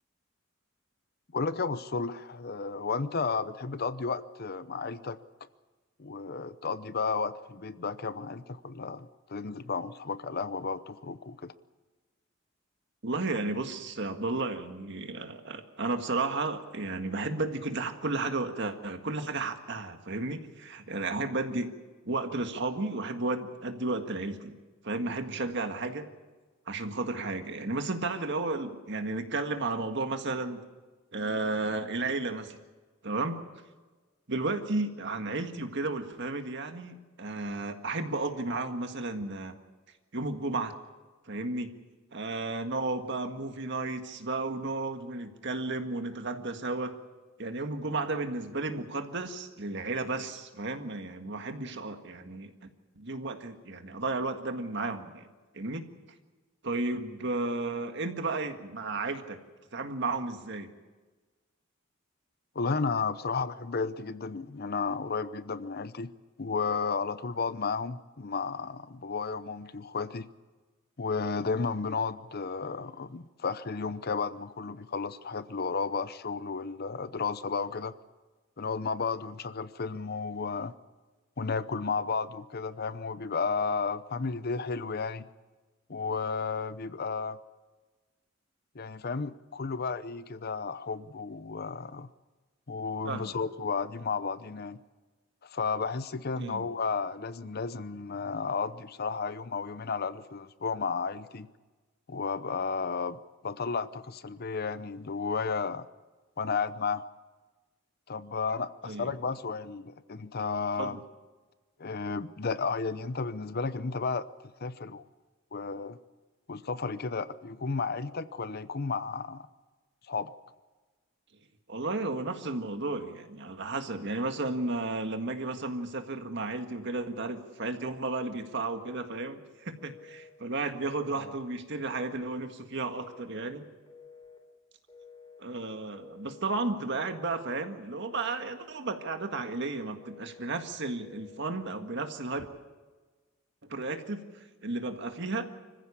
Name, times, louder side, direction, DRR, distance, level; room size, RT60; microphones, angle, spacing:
voice 1, 1.3-5.2 6.0-11.5 13.3-13.4 62.5-66.1 66.4-70.3 71.0-77.9 78.6-80.7 81.4-85.3 85.9-87.4 88.7-92.1 92.7-94.8 95.4-101.5 102.1-105.9 106.4-107.0 108.1-111.0 111.8-114.3 114.6-115.0 115.5-116.0 116.5-119.5 120.1-120.3 131.2-131.3, left 4 dB, 50° left, 15 dB, 0.8 m, -33 dB
voice 2, 13.0-21.7 22.1-24.6 24.8-26.1 26.7-30.6 31.1-32.6 33.0-33.4 34.3-39.5 40.1-40.7 41.3-41.7 42.1-47.0 47.4-52.5 53.0-55.3 55.5-55.9 56.6-59.4 59.7-60.7 93.0-93.4 96.4-96.7 108.8-109.1 110.8-111.0 121.7-133.7 135.4-142.5 143.7-144.3 144.6-145.5, right 3 dB, 60° right, 7 dB, 1.8 m, -33 dB
Telephone, 128.8-129.3 129.8-130.4 130.8-131.4 131.8-132.4 132.8-133.4 133.9-134.4 134.9-135.5 135.9-136.5 136.9-137.5 137.9-138.5 138.9-139.5 140.0-140.6 141.0-141.6, left 5 dB, 25° left, 3.7 m, -52 dB
25.5 x 15.0 x 8.5 m, 1.3 s
head